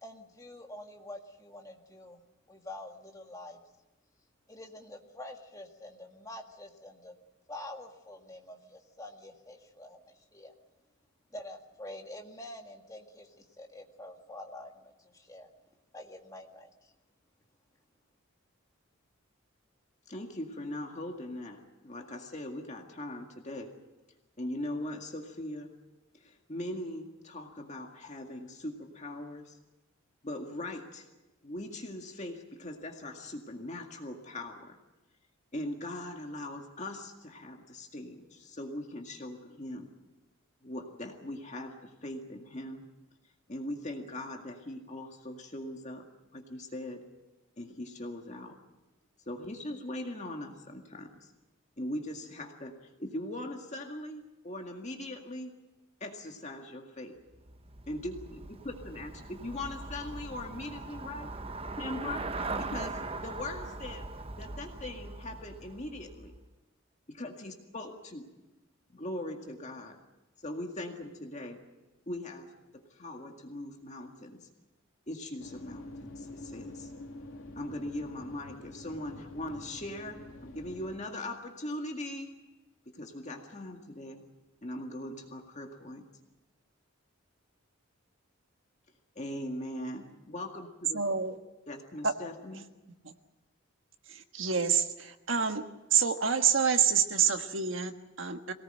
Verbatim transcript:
and do only what you want to do with our little lives. It is in the precious and the matchless and the powerful name of your Son, Yeshua HaMashiach, that I've prayed. Amen. And thank you, Sister April, for allowing me to share. I give my mic. Thank you for not holding that. Like I said, we got time today. And you know what, Sophia? Many talk about having superpowers, but right, we choose faith because that's our supernatural power. And God allows us to have the stage so we can show him what that we have the faith in him. And we thank God that he also shows up, like you said, and he shows out. So he's just waiting on us sometimes. And we just have to, if you want to suddenly or an immediately, exercise your faith. And do you put some action. If you want to suddenly or immediately, right, can work. Because the word said that that thing happened immediately because he spoke to. Glory to God. So we thank him today. We have the power to move mountains. Issues of mountains, it says. I'm going to yield my mic. If someone wants to share, I'm giving you another opportunity because we got time today. And I'm going to go into my prayer points. Amen. Welcome to the so, yes, Miz uh, Stephanie. Yes. Um, so also as Sister Sophia um,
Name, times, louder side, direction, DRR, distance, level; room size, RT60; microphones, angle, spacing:
voice 1, 0.0-2.2 2.5-3.6 4.5-7.2 7.5-10.5 11.3-15.5 15.9-16.9, left 1 dB, 15° left, 2 dB, 1.9 m, -47 dB
voice 2, 20.1-23.7 24.4-25.7 26.2-29.6 30.2-31.1 31.4-34.8 35.5-39.9 40.6-42.8 43.5-46.0 46.3-47.0 47.6-48.6 49.3-51.3 51.8-55.5 56.0-57.2 57.9-59.1 59.4-61.3 61.8-62.3 62.6-64.1 64.4-66.3 67.2-68.4 68.9-70.0 70.4-71.6 72.1-72.5 72.9-74.5 75.1-76.9 77.6-82.3 82.9-84.2 84.6-86.0 89.2-91.0 91.7-92.7, left 1 dB, 35° left, 2 dB, 2.0 m, -40 dB
Traffic noise roadway noise / Bicycle, 57.3-66.5, right 3 dB, 25° right, 0.8 m, -40 dB
sound 1, 75.4-81.0, left 1 dB, 80° left, 2.7 m, -46 dB
voice 3, 90.9-91.3 92.0-92.1 94.3-95.6 95.9-98.5, right 6 dB, 65° right, 6 dB, 1.5 m, -27 dB
23.5 x 18.0 x 9.0 m, 1.1 s
head